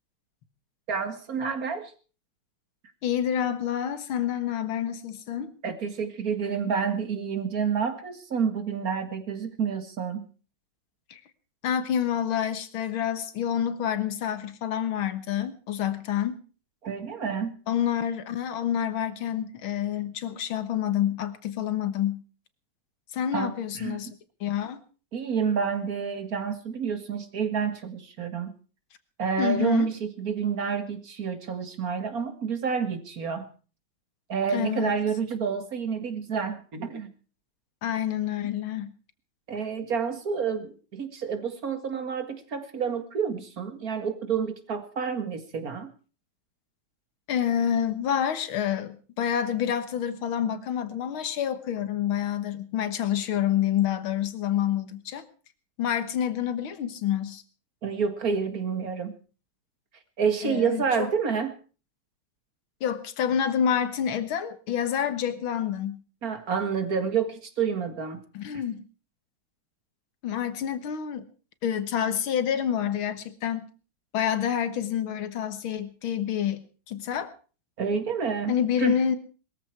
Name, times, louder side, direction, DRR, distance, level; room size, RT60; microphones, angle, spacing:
voice 1, 0.9-1.9 5.6-10.3 16.8-17.6 23.3-24.0 25.1-28.5 29.2-33.5 34.3-37.1 39.5-45.9 57.8-59.2 60.2-61.5 66.2-68.2 77.8-79.0, right 6 dB, 45° right, 9 dB, 2.2 m, -29 dB
voice 2, 3.0-5.5 11.1-11.2 11.6-16.4 17.7-22.2 23.1-24.1 24.4-24.8 29.4-29.9 34.5-35.0 37.8-38.9 47.3-55.3 55.8-57.4 60.4-61.1 62.8-66.0 68.3-68.9 70.2-71.2 71.6-73.7 74.1-77.3 78.5-79.2, left 9 dB, 75° left, 11 dB, 2.1 m, -28 dB
21.0 x 14.0 x 4.6 m, 0.38 s
omnidirectional pair, 2.3 m